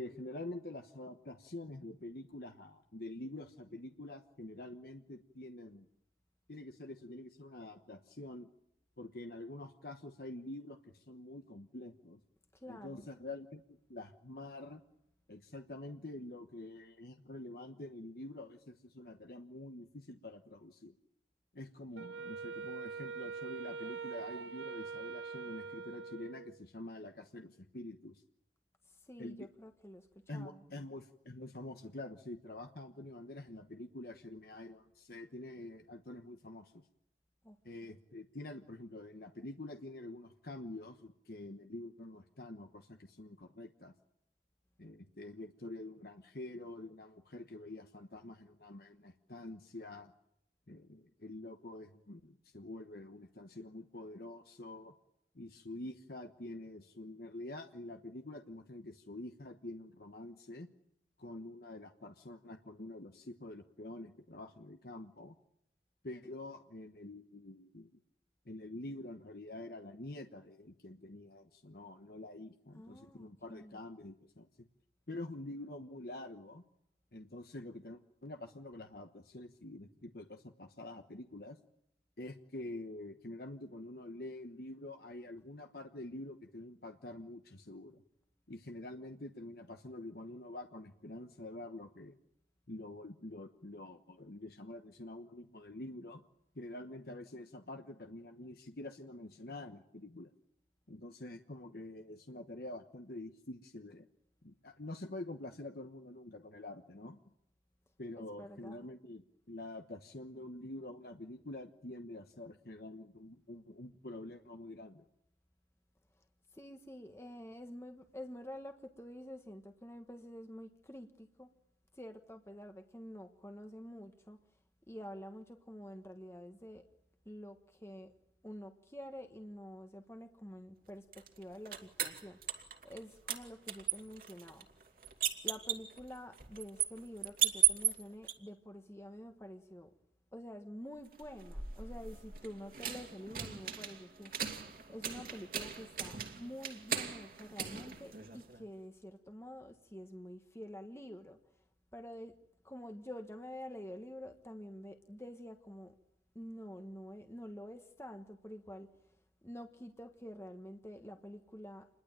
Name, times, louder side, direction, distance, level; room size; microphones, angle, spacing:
voice 1, 0.0-5.9 6.5-8.5 9.0-12.2 12.7-14.8 15.3-20.9 21.5-28.2 29.2-29.5 30.3-36.9 37.6-43.9 44.8-50.1 50.7-54.9 55.3-60.7 61.2-65.3 66.0-68.0 68.4-74.5 75.1-76.6 77.1-81.6 82.2-88.0 88.5-92.2 92.7-96.2 96.5-100.3 100.9-104.1 104.4-107.2 108.0-115.0, left 1 dB, 55° left, 1.2 m, -47 dB
voice 2, 12.5-13.1 28.9-30.6 37.4-37.6 37.8-38.0 72.7-73.8 108.2-108.9 116.5-121.5 121.9-124.4 124.9-126.8 127.2-128.1 128.4-134.7 135.4-139.9 140.3-144.3 144.9-151.4 151.9-152.3 152.6-155.9 156.3-158.9 159.4-161.9, equal, 15° left, 1.4 m, -48 dB
Wind instrument woodwind instrument, 21.9-26.6, right 5 dB, 80° right, 1.3 m, -43 dB
sound 1, 131.1-133.0 133.3-138.3 141.1-148.6, right 10 dB, 50° right, 2.7 m, -37 dB
28.5 x 21.5 x 9.0 m
head